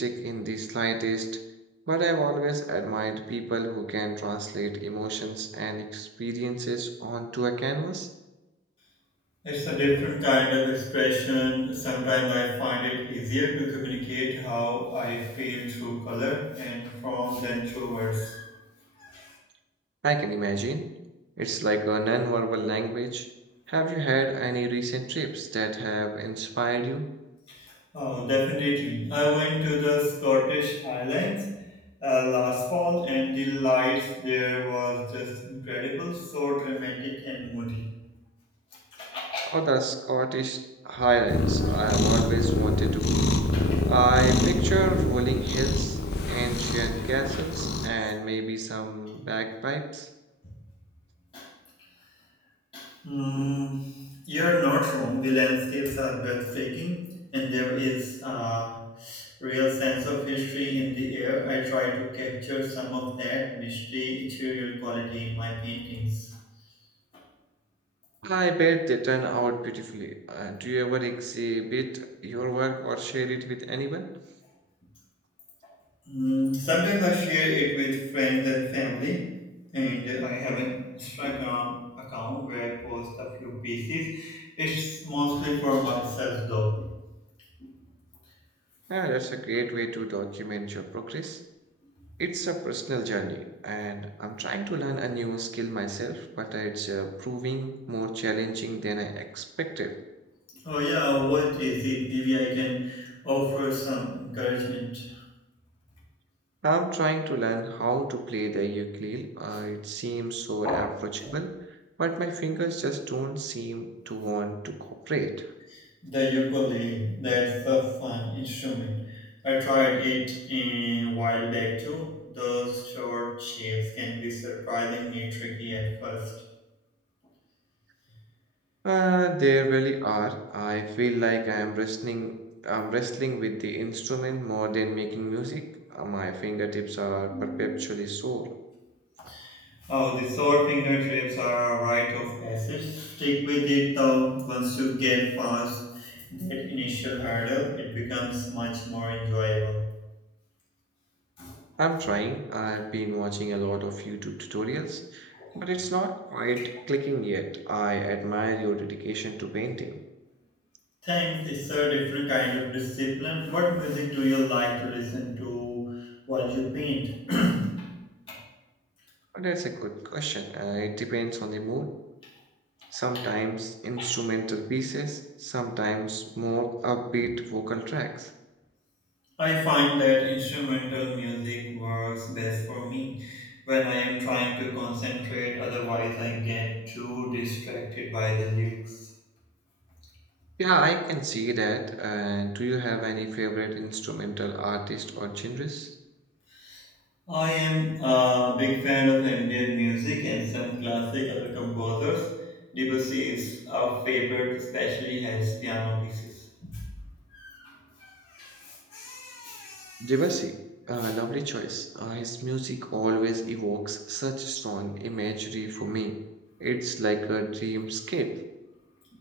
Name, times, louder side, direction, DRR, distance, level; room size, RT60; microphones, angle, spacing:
voice 1, 0.0-1.4 1.9-8.1 20.0-20.9 21.4-23.3 23.7-27.1 39.5-43.2 43.9-46.0 46.3-50.1 68.2-74.1 88.9-91.4 92.2-99.9 106.6-110.9 111.2-111.5 112.0-115.5 128.8-132.3 132.6-135.6 135.9-138.5 151.8-160.0 169.3-171.9 172.9-178.3 190.6-195.9 210.0-210.6 210.9-216.2 216.6-218.3, right 3 dB, 75° right, 8 dB, 0.6 m, -29 dB
voice 2, 9.4-18.5 19.0-19.3 27.5-31.5 32.0-37.8 39.0-39.6 43.5-43.8 47.3-47.4 51.3-51.5 52.7-57.0 57.3-66.3 76.1-79.3 79.7-86.7 100.6-105.2 107.9-108.0 109.5-109.6 110.6-110.8 115.7-126.3 137.3-137.8 139.3-149.8 151.4-151.5 155.4-155.5 161.0-167.9 168.3-168.4 174.0-174.1 179.4-189.0 196.5-196.9 197.3-202.3 202.7-206.8 207.4-207.7 208.0-210.1 211.0-211.1, left 2 dB, 30° left, -8 dB, 2.2 m, -28 dB
Cat, 41.3-47.9, left 2 dB, 65° left, 0.5 m, -25 dB
10.5 x 4.4 x 2.8 m, 1.0 s
head